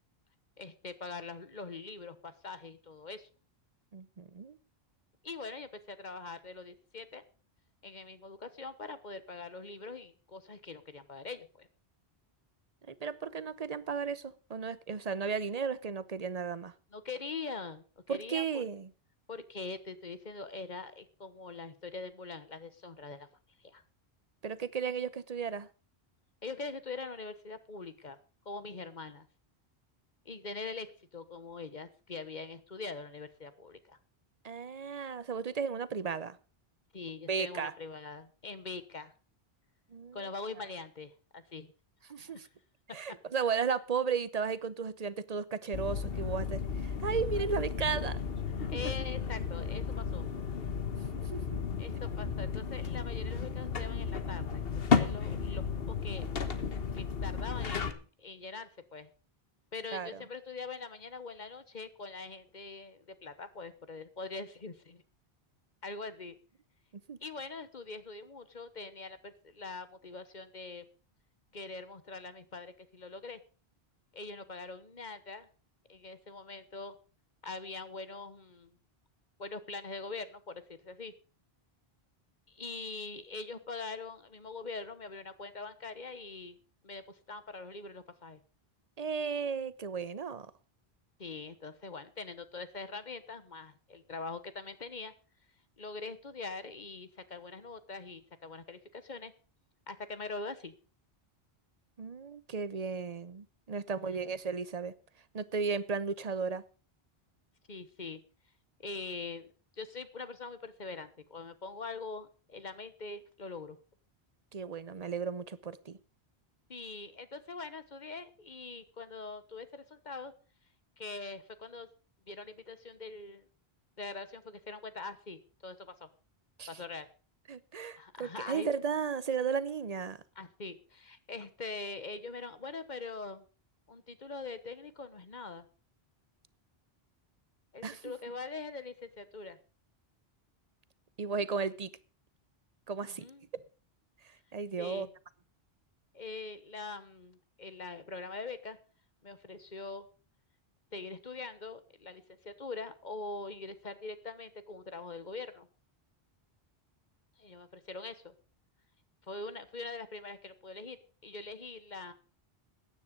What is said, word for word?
este, pagar los, los libros, pasajes y todo eso. Uh-huh. Y bueno, yo empecé a trabajar de los diecisiete en el mismo educación para poder pagar los libros y cosas que no querían pagar ellos, pues. Ay, pero ¿por qué no querían pagar eso? O, no es, o sea, no había dinero, es que no querían nada más. No querían, no ¿Por querían qué? Por, porque te estoy diciendo, era como la historia de Mulan, la deshonra de la familia. ¿Pero qué querían ellos que estudiara? Ellos querían que estudiara en la universidad pública, como mis hermanas, y tener el éxito como ellas que habían estudiado en la universidad pública. Ah, o sea, vos estuviste en una privada. Sí, yo estoy en una Beca. privada, en beca, con los vagos y Mm. maleantes, así. O sea, vos eras la pobre y estabas ahí con tus estudiantes todos cacherosos que vos haces. Ay, miren la becada. Exacto, eso pasó. Eso pasó. Entonces, la mayoría de los becados se llaman en la tarde. Entonces, los, los pocos que, que tardaban en, en llenarse, pues. Pero yo Claro. siempre estudiaba en la mañana o en la noche con la gente de plata, pues, por- podría decirse. Algo así. Y bueno, estudié, estudié mucho. Tenía la, pers- la motivación de querer mostrarle a mis padres que sí lo logré. Ellos no pagaron nada. En ese momento habían buenos, mm, buenos planes de gobierno, por decirse así. Y ellos pagaron, el mismo gobierno me abrió una cuenta bancaria y me depositaban para los libros y los pasajes. Eh, qué bueno. Sí, entonces, bueno, teniendo todas esas herramientas, más el trabajo que también tenía, logré estudiar y sacar buenas notas y sacar buenas calificaciones hasta que me gradué así. Mm, qué bien. No está muy bien eso, Ujú. Elizabeth. No te vi en plan luchadora. Sí, sí. Eh, yo soy una persona muy perseverante. Cuando me pongo algo en la mente, lo logro. Qué bueno, me alegro mucho por ti. Sí, entonces bueno, estudié y cuando tuve ese resultado, que fue cuando vieron la invitación del, de la graduación, fue que se dieron cuenta, ah, sí, todo esto pasó, pasó real. Porque, ay, Ay, verdad, se graduó la niña. así. Este, ellos vieron, bueno, pero un título de técnico no es nada. El título que vale es de licenciatura. Y vos ahí con el tic. ¿Cómo así? Ujú. Ay, Dios. Sí. Eh, la, mm, el, la- el programa de becas me ofreció seguir estudiando la licenciatura o ingresar directamente con un trabajo del gobierno. Ellos me ofrecieron eso. Fue una, fui una de las primeras que lo pude elegir. Y yo elegí la,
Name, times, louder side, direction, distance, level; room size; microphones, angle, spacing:
voice 1, 0.6-3.3 5.2-7.2 7.8-11.7 16.9-18.7 19.3-23.3 23.6-23.8 26.4-28.2 28.4-29.3 30.2-34.0 36.9-39.1 40.1-41.7 42.2-42.4 42.9-43.2 48.7-50.2 51.8-54.6 54.9-56.3 56.9-59.1 59.7-65.0 65.8-66.4 67.2-70.8 71.5-73.4 74.1-75.5 75.9-77.0 77.4-78.7 79.4-81.1 82.5-86.6 86.8-88.4 91.2-95.1 95.8-99.3 99.9-100.7 103.9-104.3 107.7-108.2 108.8-109.5 109.8-113.8 116.7-120.3 121.0-121.9 122.3-123.5 124.0-126.1 126.7-127.1 128.0-128.7 130.4-133.4 133.9-135.7 137.7-139.6 143.1-143.5 144.8-145.1 146.1-148.8 149.2-150.1 150.9-155.7 157.4-158.3 159.3-162.1, left 3 dB, 45° left, 1.3 m, -43 dB
voice 2, 3.9-4.6 12.9-16.7 18.1-18.9 24.4-25.7 34.4-36.4 37.3-37.7 39.9-40.2 42.1-42.5 42.9-48.2 51.3-51.6 59.9-60.2 66.9-67.2 89.0-90.5 102.0-104.9 105.3-106.6 114.5-116.0 126.6-126.7 127.5-130.2 137.8-138.1 141.2-141.9 142.9-143.3 144.5-145.1, right 6 dB, 40° right, 0.8 m, -35 dB
sound 1, 45.7-57.9, left 6 dB, 70° left, 1.4 m, -33 dB
14.5 x 10.0 x 5.2 m
omnidirectional pair, 1.0 m